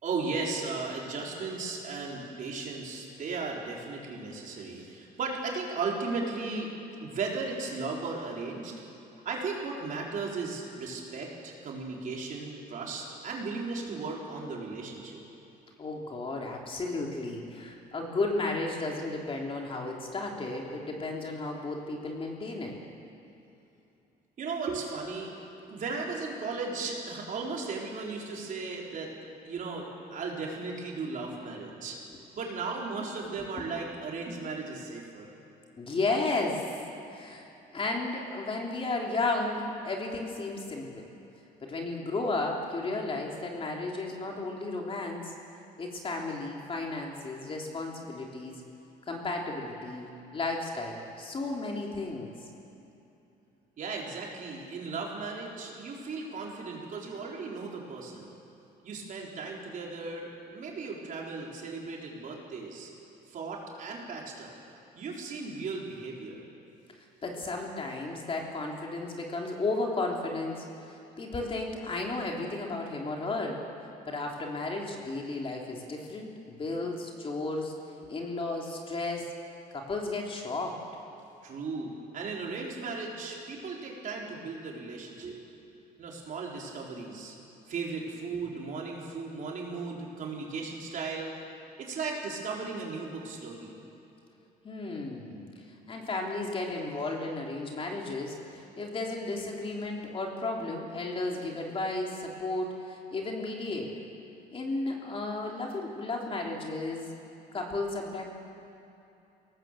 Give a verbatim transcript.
Oh, yes, uh, adjustments and patience, they are definitely necessary. But I think ultimately, whether it's love or arranged, I think what matters is respect, communication, trust, and willingness to work on the relationship. Oh God, absolutely. A good marriage doesn't depend on how it started, it depends on how both people maintain it. You know what's funny? When I was in college, almost everyone used to say that, you know, I'll definitely do love marriage. But now most of them are like arranged marriage is safer. Yes! And when we are young, everything seems simple. But when you grow up, you realize that marriage is not only romance, it's family, finances, responsibilities, compatibility, lifestyle, so many things. Yeah, exactly. In love marriage, you feel confident because you already know the person. You spend time together, maybe you travel, celebrated birthdays, fought and patched up. You've seen real behavior. But sometimes that confidence becomes overconfidence. People think, I know everything about him or her. But after marriage, daily life is different. Bills, chores, in laws, stress. Couples get shocked. True. And in arranged marriage, people take time to build the relationship. You know, small discoveries, favorite food, morning food, morning mood, communication style. It's like discovering a new book slowly. Hmm. And families get involved in arranged marriages. If there's a disagreement or problem, elders give advice, support, even mediate. In uh, love, love marriages, couples sometimes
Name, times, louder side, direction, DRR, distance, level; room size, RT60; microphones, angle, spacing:
voice 1, 0.0-6.7 7.0-8.7 9.2-15.2 24.4-25.3 25.7-29.1 29.4-32.0 32.3-35.3 53.8-58.4 58.8-62.9 63.3-64.5 65.0-66.4 81.4-85.5 86.0-87.3 87.7-91.3 91.8-93.8 98.5-98.6, right 4 dB, 50° right, -2 dB, 4.3 m, -36 dB
voice 2, 15.8-22.8 35.8-36.6 37.1-37.5 37.7-41.0 41.6-45.3 45.8-48.6 49.1-50.0 50.3-52.3 67.2-73.6 74.1-77.7 78.1-79.2 79.7-80.8 94.6-95.4 95.9-103.9 104.5-107.1 107.5-108.3, left 2 dB, 30° left, 0 dB, 3.3 m, -33 dB
22.5 x 18.0 x 7.6 m, 2.9 s
cardioid pair, 110°, 17 cm